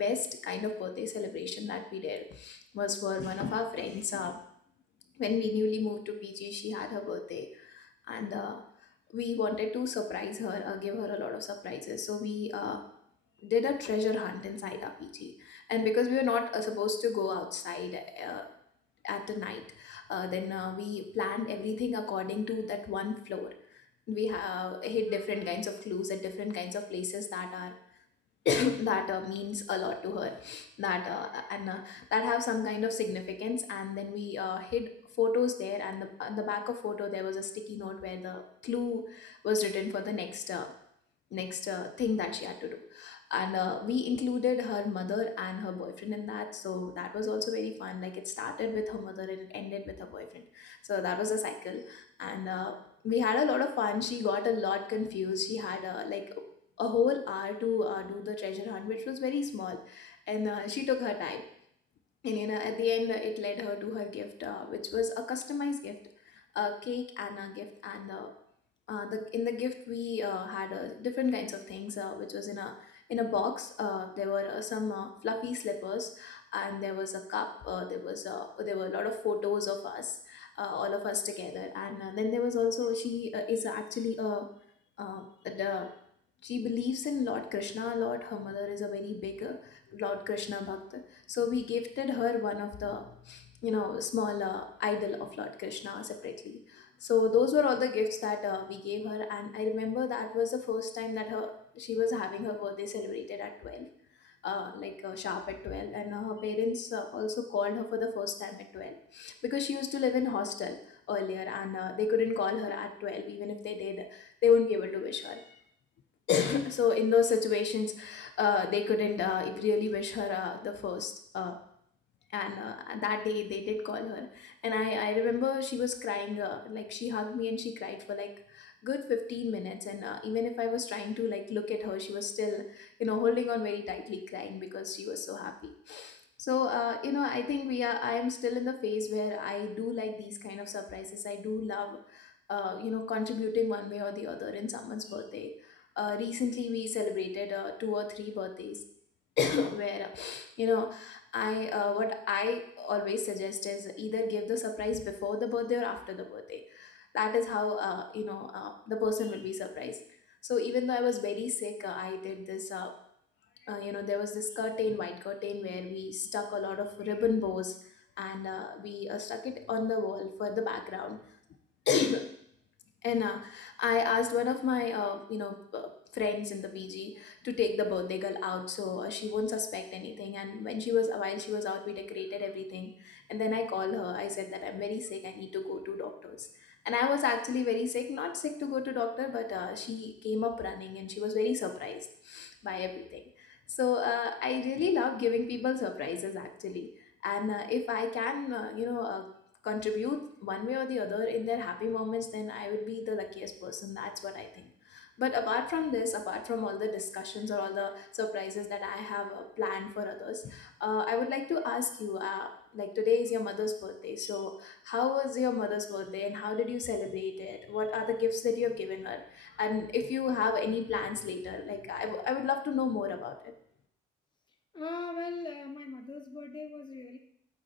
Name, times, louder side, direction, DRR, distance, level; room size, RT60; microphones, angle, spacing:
voice 1, 0.0-4.4 5.2-8.6 9.1-12.8 13.4-18.5 19.0-27.7 28.4-40.7 41.3-52.7 53.0-56.3 56.8-61.4 62.2-65.9 66.3-68.3 68.9-84.5 85.0-85.9 86.4-103.9 104.2-110.8 111.1-115.4 116.3-121.6 122.3-148.8 149.4-160.0 160.4-162.9 163.6-167.8 168.2-171.2 171.9-172.3 173.0-199.3 199.6-223.5, left 6 dB, 65° left, 5 dB, 0.7 m, -33 dB
voice 2, 224.7-227.2, left 3 dB, 25° left, 5 dB, 0.7 m, -40 dB
8.1 x 3.8 x 4.3 m, 0.67 s
cardioid pair, 90°, 20 cm